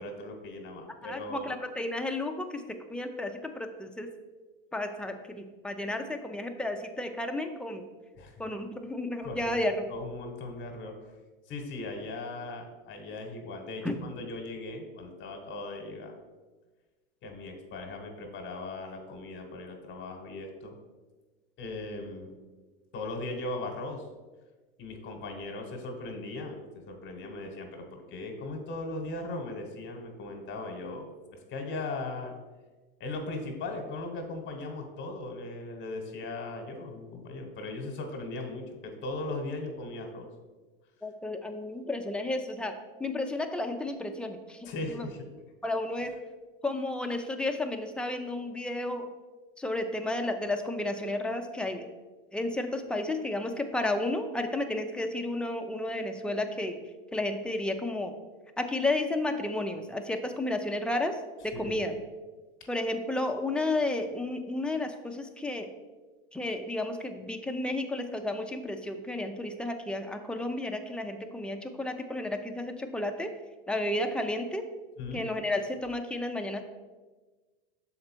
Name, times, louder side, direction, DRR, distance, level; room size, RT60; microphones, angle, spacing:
voice 1, 0.0-1.5 8.2-8.4 9.2-9.5 9.9-10.9 11.5-16.2 17.2-20.7 21.6-22.4 22.9-24.0 24.8-32.3 33.0-40.3 44.6-45.2 61.5-61.8 75.0-75.2, left 2 dB, 40° left, 4 dB, 1.2 m, -38 dB
voice 2, 1.0-2.6 2.9-4.1 4.7-7.8 8.4-9.9 13.8-13.9 41.0-42.7 43.0-45.1 45.6-46.1 46.6-49.1 49.6-51.9 52.3-56.8 57.1-58.1 58.6-62.0 62.7-65.7 66.3-73.3 73.7-74.7 75.1-76.6, left 2 dB, 5° left, 4 dB, 0.5 m, -32 dB
6.4 x 4.2 x 4.4 m, 1.3 s
hypercardioid pair, 110°, 30 cm